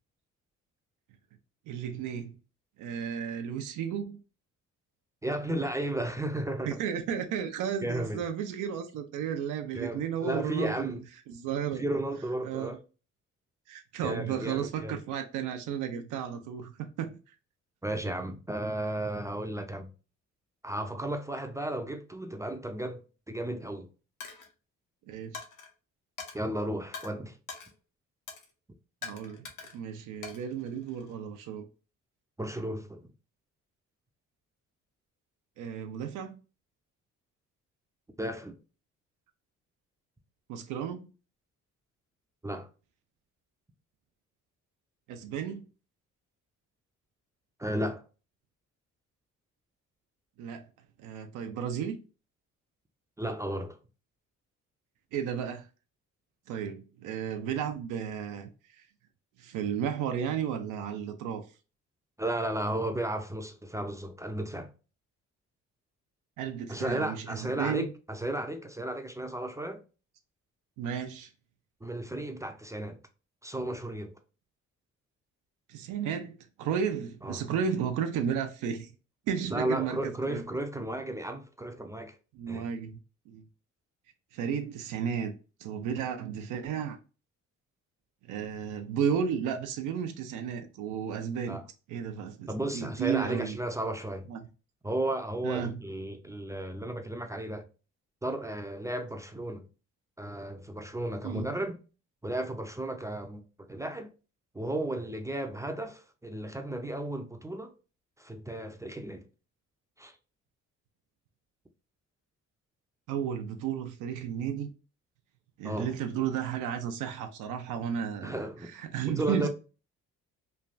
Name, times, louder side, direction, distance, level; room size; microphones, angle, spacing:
voice 1, 1.7-2.4 2.8-4.2 6.7-11.0 11.3-11.8 12.4-12.8 13.7-17.2 25.1-25.4 29.0-29.5 29.7-31.7 35.6-36.4 40.5-41.1 45.1-45.6 50.4-50.7 51.0-52.0 55.1-55.7 56.5-58.5 58.8-58.9 59.4-61.5 66.4-67.9 70.8-71.3 75.7-78.9 79.3-80.4 82.3-83.0 83.3-83.4 84.3-85.3 85.6-87.0 88.3-91.6 91.9-93.6 94.3-94.5 95.4-95.8 101.2-101.5 113.1-114.7 115.6-119.5, right 8 dB, 90° right, 0.5 m, -33 dB
voice 2, 5.2-6.8 7.8-8.2 9.7-11.0 11.8-12.8 14.0-15.0 17.8-19.9 20.6-23.0 23.3-23.9 26.3-27.4 32.4-33.1 38.2-38.6 42.4-42.7 47.6-48.0 53.2-53.8 62.2-64.7 66.7-69.8 71.8-73.0 73.4-74.1 77.2-77.5 79.5-82.2 82.5-82.7 91.5-91.6 92.5-94.2 94.8-97.7 98.2-99.7 100.2-101.8 102.2-103.4 103.7-104.1 104.5-107.7 108.2-109.2 110.0-110.1 115.6-115.9 118.2-118.7 119.1-119.5, right 1 dB, 10° right, 0.4 m, -34 dB
Coin (dropping), 24.2-24.5 25.3-25.7 26.2-26.4 26.9-27.1 27.5-27.7 28.3-28.5 29.0-29.8 30.2-31.2, left 5 dB, 80° left, 0.9 m, -43 dB
3.2 x 2.2 x 2.4 m
cardioid pair, 90°, 30 cm